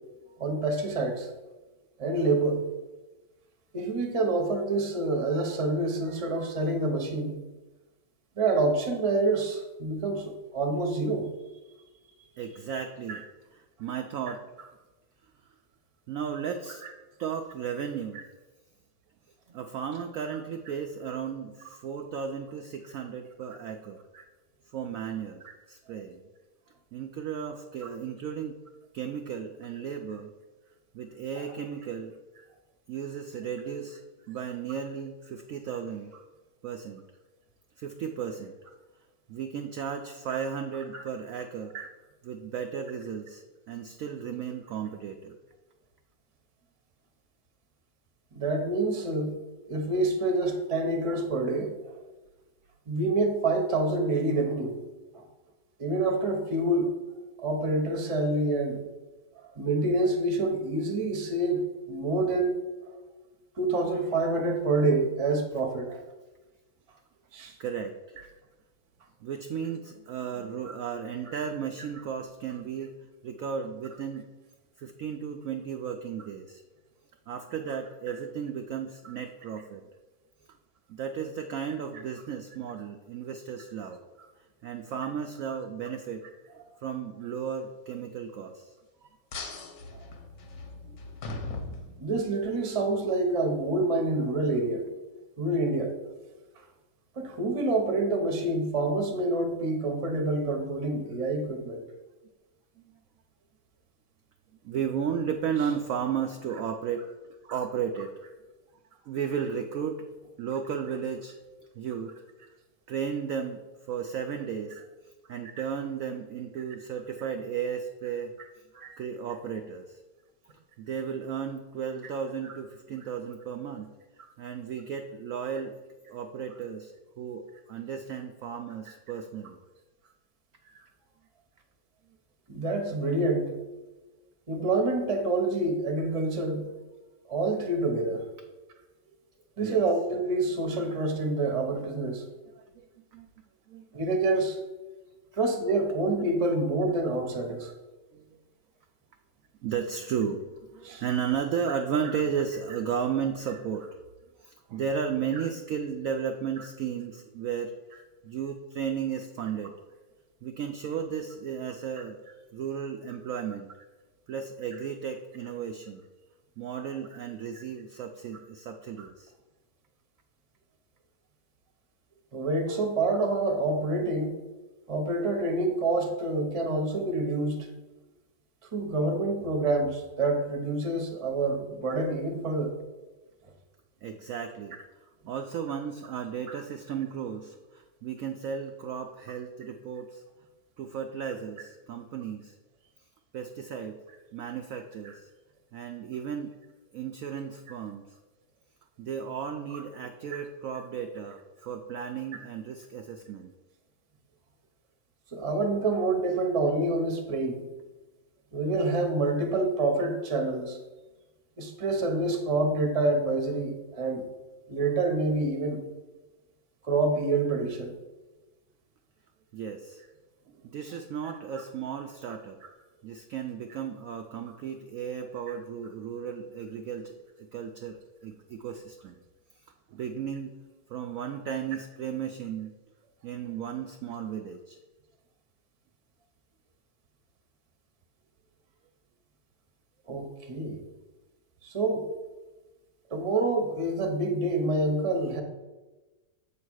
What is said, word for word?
on pesticides and labor. If we can offer this uh, as a service instead of selling the machine, the adoption barriers becomes almost zero. Exactly my thought. Now let's talk revenue. A farmer currently pays around four thousand to six hundred per acre for manual spray, including, of, che- including chemical and labor. With A I chemical uses reduced by nearly fifty thousand percent, fifty percent. We can charge five hundred per acre with better results and still remain competitive. That means uh, if we spray just ten acres per day, we make five thousand daily revenue. Even after fuel, operator salary, and maintenance, we should easily save more than two thousand five hundred per day as profit. Correct. Which means uh, ro- our entire machine cost can be recovered within fifteen to twenty working days. After that, everything becomes net profit. That is the kind of business model investors love, and farmers love benefit from lower chemical costs. This literally sounds like a gold mine in rural area, rural India. But who will operate the machine? Farmers may not be comfortable controlling A I equipment. We won't depend on farmers to operate operate it. We will recruit local village youth, train them for seven days, and turn them into certified A I spray cre- operators. They will earn twelve thousand to fifteen thousand per month, and we get loyal operators who understand farmers personally. That's brilliant. Employment, technology, agriculture, all three together. This is Yes. ultimately social trust in the, our business. Villagers trust their own people more than outsiders. That's true. And another advantage is uh, government support. There are many skill development schemes where youth training is funded. We can show this as a rural employment plus agri-tech innovation model and receive subsi- subsidies. Right, so part of our operating operator training cost uh, can also be reduced through government programs that reduces our burden even further. Exactly. Also, once our data system grows, we can sell crop health reports to fertilizers companies, pesticide manufacturers, and even insurance firms. They all need accurate crop data for planning and risk assessment. So our income won't depend only on spraying. We will have multiple profit channels, spray service, crop data advisory, and later maybe even crop yield prediction. Yes, this is not a small startup. This can become a complete A I powered rural agriculture e- ecosystem, beginning from one tiny spray machine in one small village. Okay. So tomorrow is the big day. My uncle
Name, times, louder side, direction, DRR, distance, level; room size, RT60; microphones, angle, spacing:
voice 1, 0.4-1.3 2.0-2.6 3.7-7.3 8.4-11.3 13.1-13.2 24.1-24.2 40.9-41.0 41.7-41.8 48.3-49.3 49.7-51.7 52.9-54.8 55.8-56.9 57.4-58.8 59.6-61.6 61.9-62.5 63.6-65.9 67.3-67.5 92.0-94.8 95.4-95.9 97.2-101.8 118.7-118.9 132.5-133.5 134.5-136.7 137.3-138.2 139.6-142.2 143.9-144.6 145.4-147.7 150.8-151.0 172.3-174.3 174.9-177.6 178.7-182.8 200.3-200.4 205.3-207.6 208.5-210.8 211.6-214.3 214.7-215.8 216.9-217.9 240.1-240.8 241.6-242.1 243.1-245.4, right 2 dB, 30° right, 3 dB, 0.6 m, -27 dB
voice 2, 12.4-13.2 13.5-14.4 16.1-16.8 17.2-18.2 19.5-24.0 24.7-26.2 26.9-28.6 28.9-30.3 30.9-32.2 32.9-34.0 34.3-36.1 36.6-37.0 37.8-38.5 39.3-41.8 42.2-45.4 51.8-52.0 59.3-59.7 62.9-63.1 65.9-66.0 67.6-68.3 69.2-72.9 73.2-74.3 74.8-76.6 77.3-79.8 80.9-84.0 84.6-88.7 89.0-89.1 89.9-90.1 90.9-91.0 101.6-101.7 102.8-102.9 104.6-107.0 107.5-108.1 109.0-110.0 110.4-111.3 111.7-112.1 112.9-113.6 113.9-118.3 119.0-120.0 120.8-123.9 124.4-125.7 126.1-129.6 139.6-139.8 142.5-143.3 143.7-143.8 148.1-148.4 149.6-150.4 150.7-153.9 154.4-157.7 158.2-159.7 160.4-162.2 162.5-163.7 164.3-166.0 166.6-169.3 184.0-184.8 185.3-190.2 190.8-192.6 193.3-194.0 194.3-195.3 195.7-196.5 196.9-198.2 199.0-203.5 219.5-220.0 220.6-222.6 223.0-229.2 229.9-230.5 230.9-232.7 233.2-234.8, right 7 dB, 70° right, 5 dB, 0.8 m, -34 dB
sound 1, 89.3-92.5, left 3 dB, 55° left, 1.1 m, -39 dB
7.7 x 3.1 x 6.2 m, 1.1 s
omnidirectional pair, 1.8 m